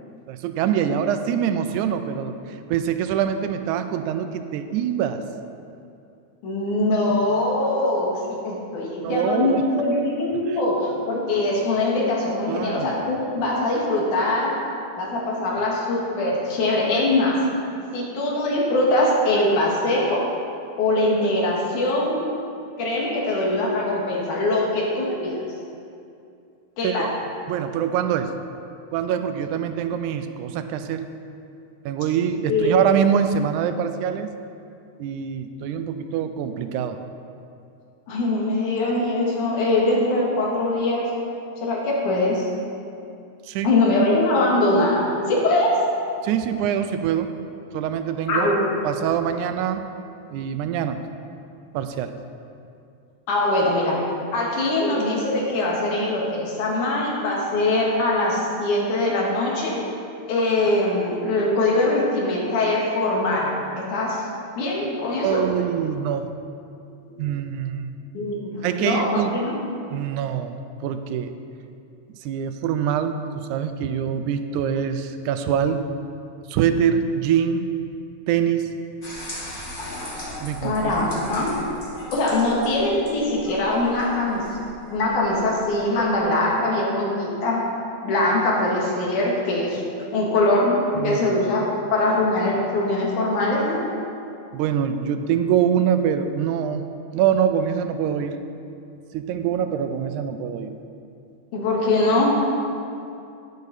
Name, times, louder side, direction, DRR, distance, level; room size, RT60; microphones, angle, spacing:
voice 1, 0.3-2.4 2.7-5.2 9.0-9.9 12.5-12.9 26.8-27.1 27.5-28.3 28.9-31.1 31.9-34.3 35.0-37.0 43.5-43.7 46.2-47.3 47.7-48.5 48.8-49.8 50.3-51.0 51.7-52.2 65.2-66.3 67.2-67.9 68.6-69.3 69.9-71.3 72.3-75.8 76.5-77.7 78.3-78.7 80.4-81.2 91.0-91.4 94.5-96.9 97.1-98.4 99.1-100.8, right 8 dB, 90° right, 9 dB, 2.0 m, -24 dB
voice 2, 6.4-14.5 15.0-17.4 17.9-20.2 20.8-22.2 22.8-25.4 26.8-27.1 32.5-32.8 38.1-41.0 41.6-42.5 43.6-45.7 48.3-48.6 53.3-54.0 54.3-59.8 60.3-63.5 63.8-64.2 64.6-65.4 67.0-67.1 68.1-69.6 80.6-81.5 82.1-84.4 84.9-87.6 88.0-89.8 90.1-93.9 101.5-102.4, left 2 dB, 90° left, -3 dB, 3.2 m, -22 dB
sound 1, 79.0-86.2, left 1 dB, 30° left, 0.9 m, -37 dB
10.5 x 10.5 x 4.1 m, 2.5 s
omnidirectional pair, 3.4 m